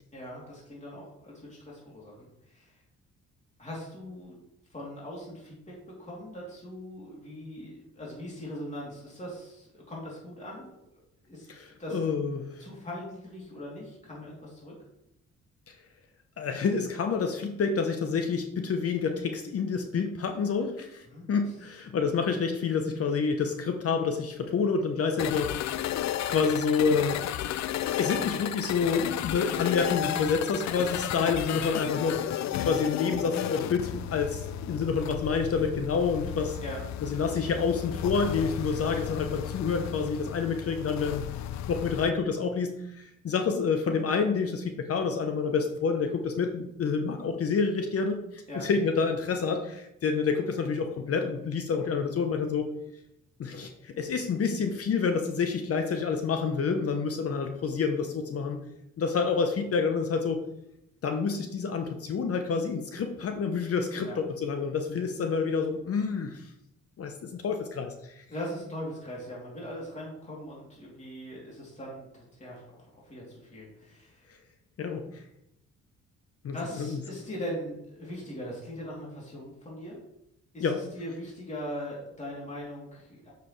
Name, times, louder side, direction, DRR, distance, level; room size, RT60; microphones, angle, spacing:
voice 1, 0.1-2.7 3.6-4.4 4.7-5.6 6.0-10.7 11.2-11.5 11.8-12.0 12.6-14.7 21.1-21.2 36.6-36.8 48.5-48.7 64.0-64.2 68.3-72.6 73.0-74.2 76.5-80.0 80.5-83.3, equal, 25° left, -5 dB, 3.0 m, -40 dB
voice 2, 11.5-12.7 15.7-15.8 16.4-25.5 25.9-27.2 28.0-32.2 32.6-36.6 37.0-41.2 41.7-52.7 53.4-58.6 59.0-60.4 61.0-66.5 67.0-68.2 74.8-75.0 76.4-77.0 80.6-80.8, left 5 dB, 50° left, 5 dB, 0.9 m, -28 dB
sound 1, 25.2-42.1, left 11 dB, 65° left, 0.5 m, -33 dB
7.5 x 6.7 x 3.2 m, 0.81 s
cardioid pair, 90°, 30 cm